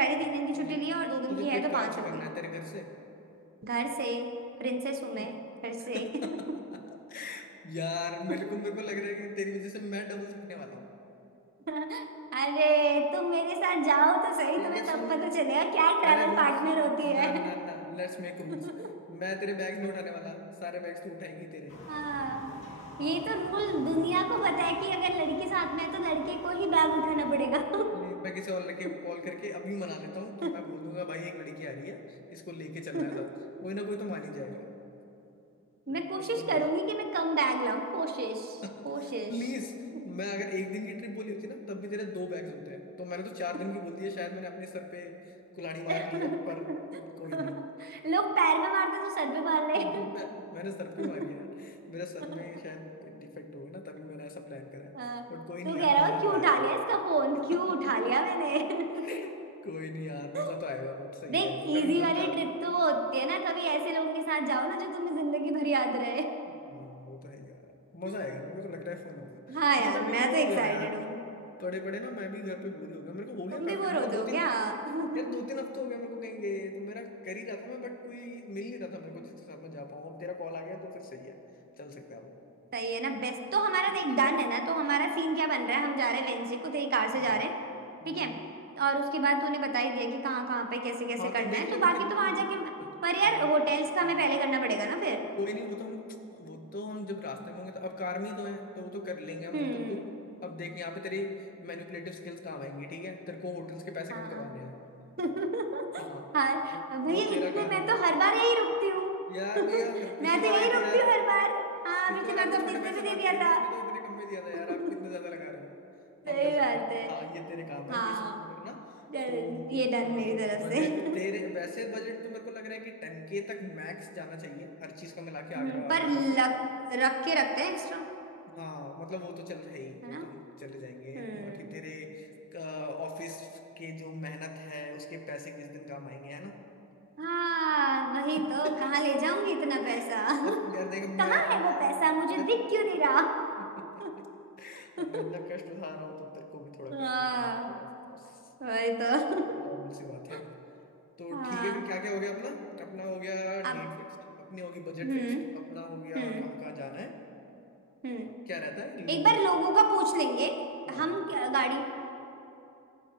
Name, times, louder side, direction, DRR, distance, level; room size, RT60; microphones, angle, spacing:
voice 1, 0.0-2.2 3.6-4.3 4.6-6.0 11.7-17.5 18.5-18.9 21.9-22.6 23.0-27.9 30.4-30.5 32.9-33.2 35.9-38.6 38.8-39.3 45.9-46.4 46.6-46.8 47.3-50.0 51.0-51.3 54.9-55.2 55.6-59.2 60.3-60.5 61.3-66.2 68.1-68.2 69.5-71.2 73.6-75.3 82.7-87.5 88.1-88.3 88.8-92.7 93.0-95.3 99.5-100.0 104.1-104.5 105.2-105.8 106.3-109.1 109.6-109.8 110.2-113.6 114.8-114.9 116.2-117.1 117.9-118.4 119.1-121.2 125.6-126.5 126.9-128.0 130.0-130.3 131.1-131.7 137.2-140.6 141.2-143.3 144.0-144.1 145.0-145.2 146.9-147.7 148.6-149.4 150.3-150.4 151.3-151.8 153.6-153.8 155.0-155.4 156.1-156.4 158.0-158.3 159.1-160.5 160.9-161.8, right 3 dB, 45° right, 7 dB, 0.8 m, -28 dB
voice 2, 0.5-0.8 1.3-2.9 5.2-5.3 5.8-10.9 14.6-15.2 16.0-16.5 17.0-21.8 23.0-23.3 27.9-33.3 33.6-34.7 35.9-36.6 38.6-47.6 49.7-56.6 57.3-58.1 59.0-59.3 59.6-62.4 66.7-71.0 71.6-74.5 75.1-81.3 81.8-82.3 87.2-87.4 88.0-88.4 91.2-92.5 92.8-92.9 93.2-93.3 94.0-94.2 95.3-100.1 100.4-104.8 106.0-106.3 106.7-107.9 109.3-111.1 112.1-115.7 116.3-119.0 119.3-126.4 128.5-136.6 138.3-138.9 139.8-140.1 140.4-141.8 142.3-142.5 143.8-143.9 144.6-148.2 149.5-150.4 151.2-154.1 154.4-157.2 158.5-159.3 160.9-161.3, left 2 dB, 40° left, 6 dB, 0.9 m, -39 dB
sound 1, 21.7-27.4, left 2 dB, 75° left, 2.0 m, -47 dB
21.0 x 11.0 x 3.0 m, 2.8 s
head